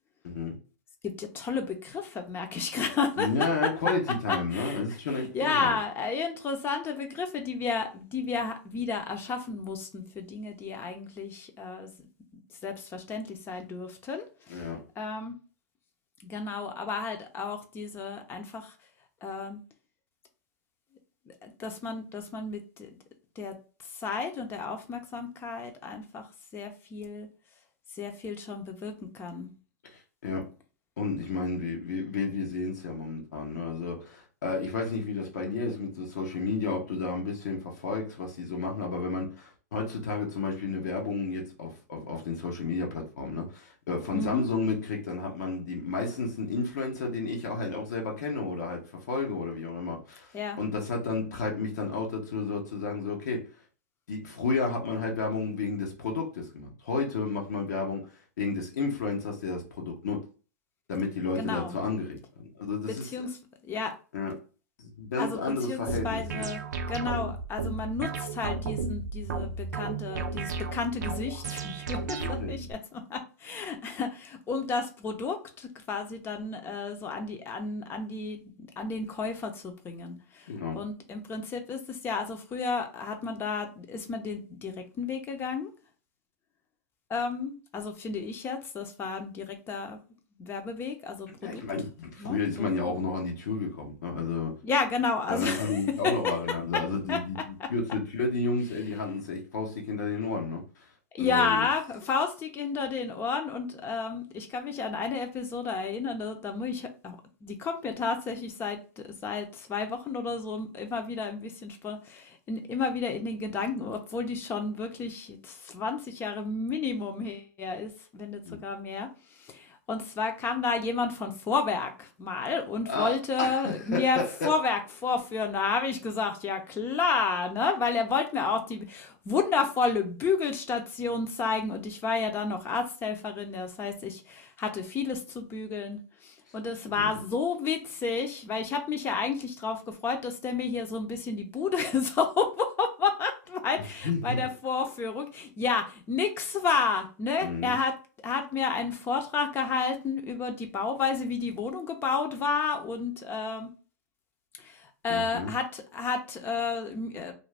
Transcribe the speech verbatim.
Mhm. Es gibt ja tolle Begriffe, merke ich grade. Ja, Quality Time, ne? Das ist schon echt cool, ja. Ja, äh, interessante Begriffe, die wir die wir ha wieder erschaffen mussten für Dinge, die eigentlich, äh, s selbstverständlich sein dürften. Ja. Ähm, genau, aber halt auch diese einfach, ähm, dass man dass man mit d d der Zeit und der Aufmerksamkeit einfach sehr viel sehr viel schon bewirken kann. Ja, und ich meine, wir wir wir wir sehen's ja momentan, ne? Also, äh, ich weiß nicht, wie das bei dir ist mit so Social Media, ob du da 'n bisschen verfolgst, was die so machen, aber wenn man heutzutage zum Beispiel 'ne Werbung jetzt auf auf auf den Social Media Plattformen, ne, äh, von Mhm. Samsung mitkriegt, dann hat man die meistens 'n Influencer, den ich auch halt auch selber kenne oder halt verfolge oder wie auch immer. Ja. Und das hat dann treibt mich dann auch dazu, so zu sagen, so: „Okay, die früher hat man halt Werbung wegen des Produktes gemacht. Heute macht man Werbung wegen des Influencers, der das Produkt nutzt, damit die Leute dazu Genau. angeregt werden.“ Also, das ist Beziehungs ja. ja, 'n ganz Also, anderes Verhältnis. beziehungsweise genau, also man nutzt halt diesen diese bekannte dieses bekannte Gesicht, sage ich jetzt mal, um das Produkt quasi dann, äh, so an die an an die an den Käufer zu bringen. Genau. Und im Prinzip ist es ja also früher hat man da ist man den direkten Weg gegangen. Ähm, also finde ich jetzt, das war 'n direkter Werbeweg, also Ja, ich meine, Produkt, ne, früher ist man so. ja auch noch an die Tür gekommen, ne? Also, Ja, genau, also damals haben die sich auch noch Varianten. Also, die die die Tür zur Tür, die Jungs, ey, die hatten's echt faustdick hinter den Ohren, ne? Also Ja, faustdick hinter den Ohren und, ähm, ich kann mich an eine Episode erinnern, da da muss ich auch die kommt mir tatsächlich seit seit zwei Wochen oder so immer wieder ein bisschen spo in immer wieder in den Gedanken, obwohl die schon wirklich zwanzig Jahre Minimum her ist, wenn nicht Mhm. sogar mehr. Und zwar kam da jemand von Vorwerk mal und Ah. wollte mir Vorwerk vorführen. Da habe ich gesagt, ja klar, ne? Weil er wollte mir auch die wundervolle Bügelstation zeigen und ich war ja dann noch Arzthelferin, das heißt, ich hatte vieles zu bügeln. Und es war Mhm. so witzig, weil ich habe mich ja eigentlich drauf gefreut, dass der mir hier so ein bisschen die Bude sauber macht bei, bei der Vorführung. Ja, nix war, ne? Er Mhm. hat, hat mir einen Vortrag gehalten über die Bauweise, wie die Wohnung gebaut war und ähm, äh, Mhm. hat, hat äh,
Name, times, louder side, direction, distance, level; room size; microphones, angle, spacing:
voice 1, 0.2-0.6 3.2-5.8 14.5-14.8 29.8-30.5 31.0-53.5 54.1-58.1 58.4-60.2 60.9-63.1 64.1-64.4 64.8-66.5 72.2-72.6 80.5-80.8 91.4-94.6 95.3-100.8 101.2-101.7 118.4-118.6 122.9-124.5 137.0-137.1 144.0-144.5 147.4-147.7 155.1-155.5, left 4 dB, 80° left, 0.8 m, -32 dB
voice 2, 1.0-3.3 3.6-3.7 4.3-4.8 5.1-11.9 12.6-14.7 15.0-15.4 16.2-18.7 19.2-19.6 21.3-22.9 23.4-23.6 23.9-26.3 26.5-27.3 27.9-29.5 44.1-44.4 50.3-50.6 61.4-61.8 62.9-63.4 63.6-63.9 65.2-66.6 66.9-85.7 87.1-90.0 90.4-91.6 92.2-93.0 94.6-96.3 96.7-96.8 97.1-97.2 97.6-97.7 101.1-107.2 107.4-119.1 119.4-147.9 148.2-153.7 154.6-157.3, left 5 dB, 25° left, 0.6 m, -31 dB
sound 1, 65.9-72.7, right 4 dB, 90° right, 0.4 m, -34 dB
2.6 x 2.1 x 3.3 m
hypercardioid pair, 120°, 9 cm